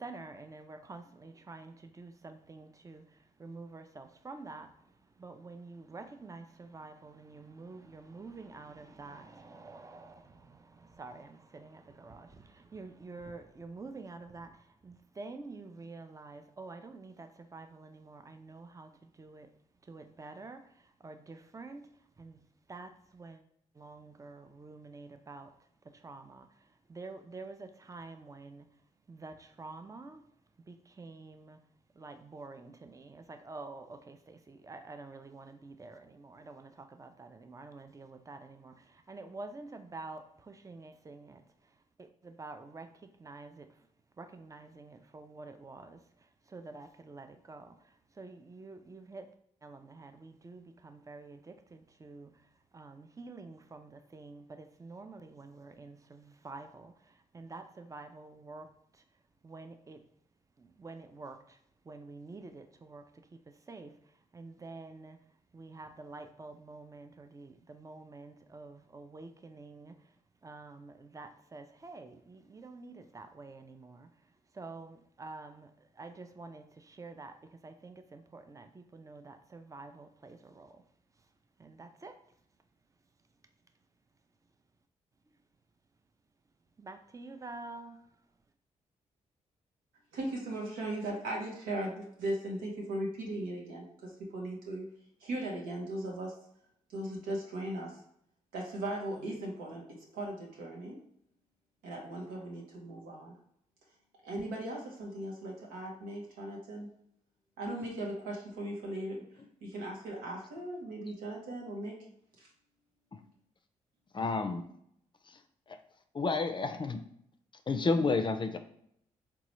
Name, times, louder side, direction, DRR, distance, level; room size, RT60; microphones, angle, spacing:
voice 1, 0.0-19.5 19.8-21.9 22.2-23.4 23.7-25.5 25.9-28.7 29.1-30.2 30.7-31.6 31.9-43.9 44.2-49.3 49.6-58.7 58.9-59.0 59.4-60.0 60.6-61.6 61.8-63.0 63.3-65.2 65.5-70.2 70.4-80.8 81.6-82.2 86.8-88.0, right 3 dB, 20° right, 7 dB, 0.5 m, -48 dB
voice 2, 90.1-94.8 95.2-96.3 96.9-97.9 98.5-99.8 100.1-101.0 101.8-103.4 104.2-106.9 107.6-109.2 109.6-112.0 112.4-112.5, right 1 dB, 90° right, -1 dB, 0.9 m, -38 dB
voice 3, 114.1-114.6 115.7-115.8 116.1-117.0 117.7-118.6, left 3 dB, 35° left, 7 dB, 0.5 m, -30 dB
3.8 x 2.3 x 3.0 m, 0.70 s
supercardioid pair, 50°, 15 cm